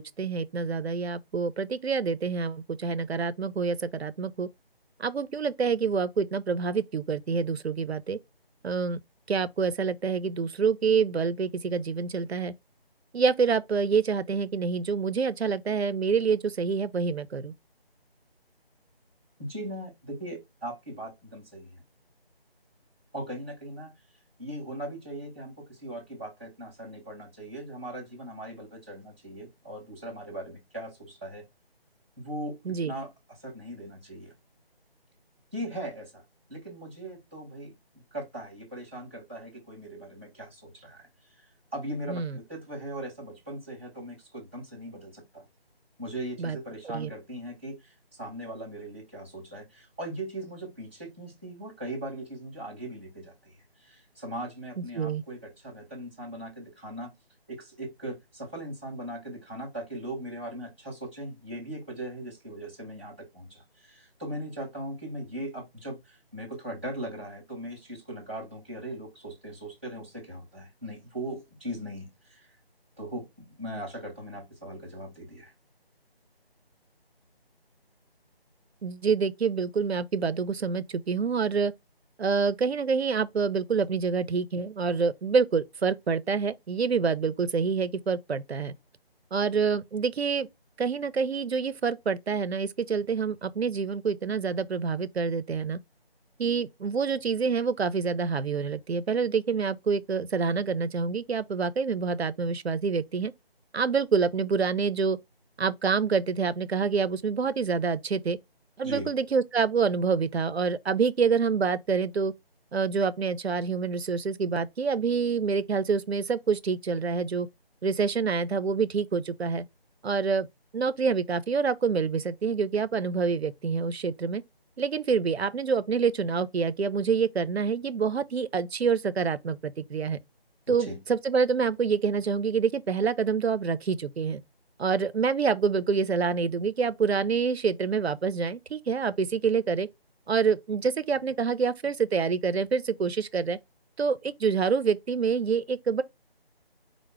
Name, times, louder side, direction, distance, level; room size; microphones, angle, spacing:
voice 1, 0.0-4.5 5.0-8.2 8.6-9.0 9.3-12.5 13.1-17.5 32.7-32.9 42.1-42.4 46.4-46.6 46.8-47.1 54.9-55.2 78.8-81.7 82.2-88.7 89.3-90.5 90.8-95.8 96.4-103.3 103.7-105.2 105.6-108.4 108.8-112.3 112.7-117.5 117.8-119.6 120.0-120.5 120.7-124.4 124.8-130.2 130.7-134.4 134.8-139.9 140.3-143.6 144.0-146.0, right 5 dB, 90° right, 0.6 m, -27 dB
voice 2, 19.4-21.8 23.1-23.9 24.4-31.4 32.2-32.6 32.8-34.3 35.5-36.2 36.5-37.7 38.1-41.1 41.4-41.5 41.7-45.4 46.0-57.1 57.5-72.5 73.0-75.5 108.8-109.1 130.7-131.0, right 1 dB, 10° right, 1.2 m, -39 dB
5.0 x 2.1 x 4.6 m
figure-of-eight pair, 175°, 31 cm